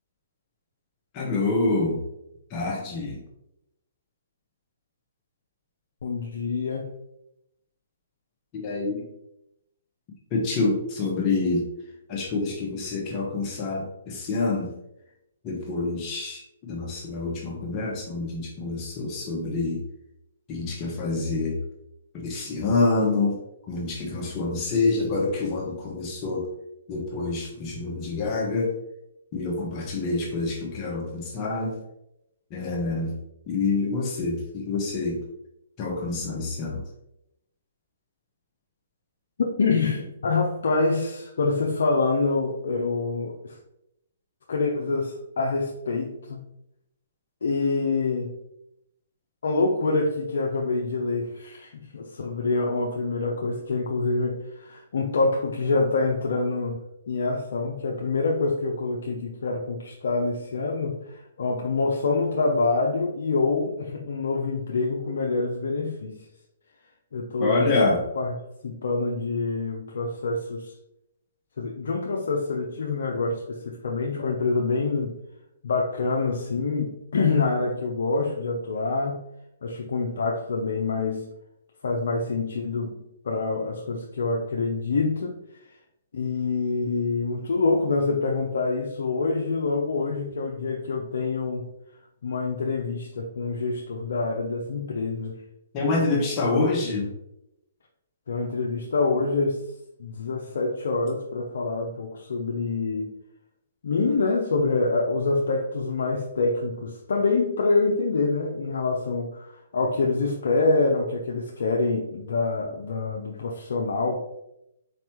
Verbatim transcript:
Alô, tarde. Bom dia. E aí, refletiu sobre as coisas que você quer alcançar esse ano, depois da nossa última conversa, onde a gente conversou sobre o que a gente quer fazer por esse ano, como a gente quer que o nosso ano seja, agora que o ano começou depois do jogo de Gaga, e eu compartilhei as coisas que eu quero alcançar. É, e você, o que você quer alcançar esse ano? Ah, Rapaz, agora você falando, eu escrevi coisas a respeito e uma loucura aqui que eu acabei de ler sobre uma primeira coisa, que é inclusive um tópico que já está entrando em ação, que é a primeira coisa que eu coloquei aqui que eu quero conquistar nesse ano é uma promoção no trabalho e ou um novo emprego com melhores benefícios. Eu estou Olha, participando de processos de um processo seletivo, né, agora especificamente, com uma empresa bem bacana, assim, na área que eu gosto de atuar, acho que com impacto também mais, que faz mais sentido para as coisas que eu acredito, e muito louco, né, você perguntar isso hoje, logo hoje, que é o dia que eu tenho uma entrevista com o gestor da área dessa empresa. tem uma entrevista hoje? Tem uma entrevista hoje às dezessete horas para falar um pouco sobre mim, né, sobre eh, os aspectos mais técnicos, também para eu entender, né, em relação ao que eles esperam, o que é que eles querem da, da- do profissional.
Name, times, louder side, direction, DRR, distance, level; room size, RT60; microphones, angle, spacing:
voice 1, 1.1-2.0 2.5-3.2 8.5-9.0 10.3-11.7 12.1-14.7 15.4-19.8 20.5-21.6 22.1-23.4 23.7-26.5 26.9-28.7 29.3-31.8 32.5-33.2 33.5-35.2 35.8-36.8 67.4-68.0 95.7-97.1, left 3 dB, 30° left, -2 dB, 0.9 m, -26 dB
voice 2, 6.0-7.0 39.6-43.6 44.5-46.5 47.4-48.3 49.4-56.8 57.1-66.3 67.1-67.8 68.2-68.3 68.6-70.7 71.6-75.1 75.6-79.2 79.6-81.3 81.8-82.9 83.2-85.6 86.1-91.7 92.2-95.4 98.3-99.6 100.0-103.1 103.8-114.2, left 3 dB, 70° left, 0 dB, 0.5 m, -26 dB
4.3 x 3.2 x 3.0 m, 0.84 s
hypercardioid pair, 135°, 0 cm